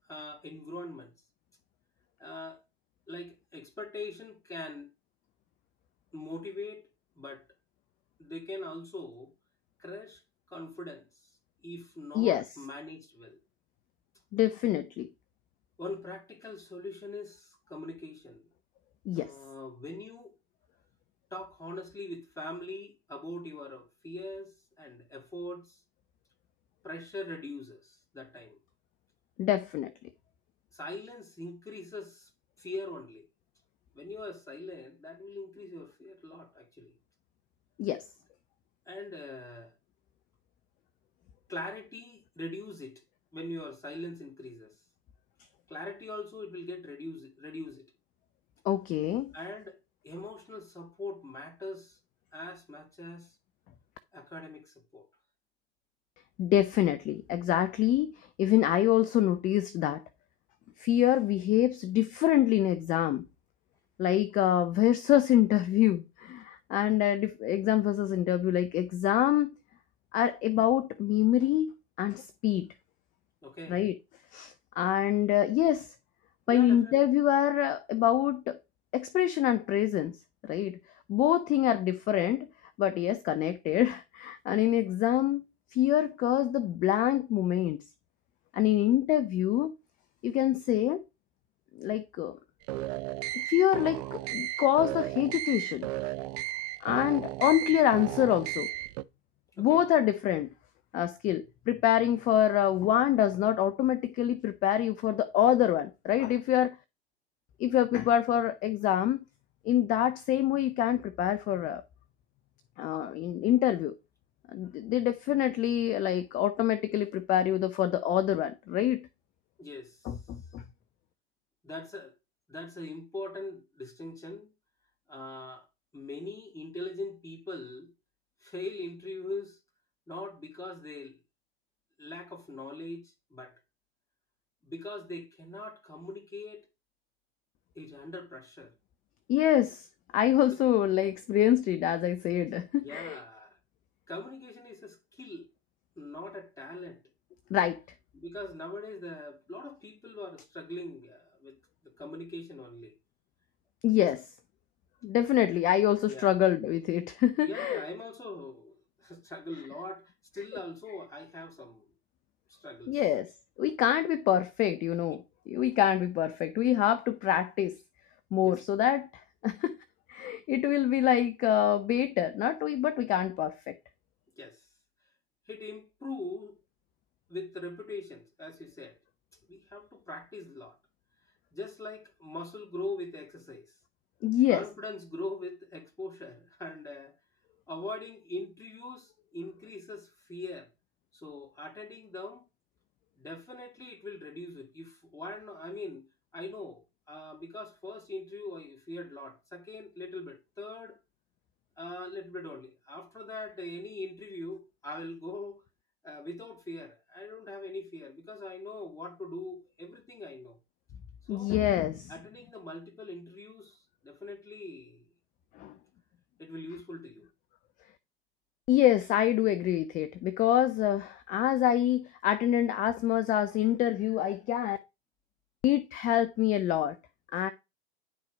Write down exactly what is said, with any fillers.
uh, environments. Uh, like expectation can motivate, but they can also crush confidence if not Yes, managed well. definitely. One practical solution is communication. Yes. Uh, when you talk honestly with family about your fears and efforts, pressure reduces that time. Definitely. Silence increases fear only. When you are silent, that will increase your fear a lot actually. Yes. And uh, clarity reduce it. When your silence increases, clarity also it will get reduce reduce it. Okay. And emotional support matters as much as academic support. Definitely. Exactly. Even I also noticed that fear behaves differently in exam, like uh, versus interview, and uh, dif- exam versus interview. Like exam are about memory and speed, Okay. right? And uh, yes, while Yeah, definitely. interview are uh, about expression and presence, right? Both things are different, but yes, connected. And in exam, fear cause the blank moments, and in interview, you can say like uh, fear like cause the hesitation and unclear answer also. Okay. Both are different uh, skill. Preparing for uh, one does not automatically prepare you for the other one, right? If you are if you are prepared for exam, in that same way you can prepare for uh, uh, in interview. And they definitely like automatically prepare you the for the other one, right? Yes. That's a that's an important distinction. Uh, Many intelligent people fail interviews not because they lack of knowledge, but because they cannot communicate it under pressure. Yes, I also like experienced it, as I said. Yeah, communication is a skill, not a talent. Right. Because nowadays the lot of people are struggling uh, with the communication only. Yes, definitely. I also Yeah, struggled with it. yeah, yeah. I'm also struggle a lot. Still, also I have some struggles. Yes, we can't be perfect, you know. We can't be perfect. We have to practice more Yes, so that it will be like uh, better. Not we, but we can't perfect. yes. It improve with reputations, as you said. We have to practice a lot. Just like muscle grow with exercise, Yes, confidence grow with exposure, and uh, avoiding interviews increases fear. So attending them, definitely it will reduce it. If one, I mean, I know uh, because first interview I feared lot, second little bit, third uh, little bit only. After that, any interview I will go uh, without fear. I don't have any fear because I know what to do. Everything I know. So yes. attending the multiple interviews, definitely it will useful to you. Yes, I do agree with it because uh, as I attended as much as interview I can, it helped me a lot. And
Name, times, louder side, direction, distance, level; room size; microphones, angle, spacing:
voice 1, 0.1-1.1 2.2-2.6 3.1-4.9 6.1-6.9 7.2-7.4 8.2-9.3 9.8-10.2 10.5-11.1 11.6-13.4 15.8-18.5 19.1-20.3 21.3-25.8 26.8-28.6 30.7-32.3 32.6-33.3 33.9-36.9 38.9-39.7 41.5-43.0 43.3-44.8 45.7-47.9 49.3-49.8 50.0-52.0 52.3-53.3 54.1-55.1 73.4-73.9 76.5-77.0 99.5-99.8 119.6-120.2 121.6-122.1 122.5-124.5 125.1-125.7 125.9-127.9 128.4-129.6 130.1-131.2 132.0-133.6 134.6-136.7 137.7-138.7 140.5-140.6 142.8-143.6 144.1-145.5 146.0-147.0 148.1-151.6 151.8-153.0 156.0-156.3 157.4-161.9 162.5-163.0 168.4-168.6 174.4-174.7 175.5-176.6 177.3-179.0 179.5-180.8 181.5-183.7 184.5-187.2 187.7-190.7 191.1-192.4 193.2-196.1 196.3-201.0 201.8-205.6 206.0-210.6 211.3-211.5 212.1-215.1 216.4-217.3, left 2 dB, 10° left, 2.9 m, -42 dB
voice 2, 14.3-15.1 19.1-19.3 29.4-29.9 37.8-38.0 48.6-49.3 56.4-60.0 60.8-63.3 64.0-69.5 70.1-71.7 72.0-72.7 73.7-73.9 74.3-75.9 76.5-78.6 78.9-80.1 80.4-80.8 81.1-82.5 82.8-85.4 85.7-87.8 88.5-89.7 90.2-91.0 91.8-92.4 93.3-95.9 96.8-98.7 99.6-100.5 100.9-106.8 107.6-109.2 109.6-111.8 112.8-114.0 114.5-119.1 120.1-120.6 139.3-139.9 140.1-143.2 147.5-147.8 153.8-154.3 155.0-157.8 162.9-163.3 163.6-165.2 165.5-167.7 168.3-169.1 169.4-169.8 170.1-173.7 184.2-184.6 211.3-212.1 215.6-215.7 218.7-224.8 225.6-227.0 227.3-227.5, left 12 dB, 25° left, 0.6 m, -26 dB
sound 1, 92.6-99.0, right 17 dB, 35° right, 0.5 m, -35 dB
10.5 x 4.4 x 5.2 m
hypercardioid pair, 110°, 33 cm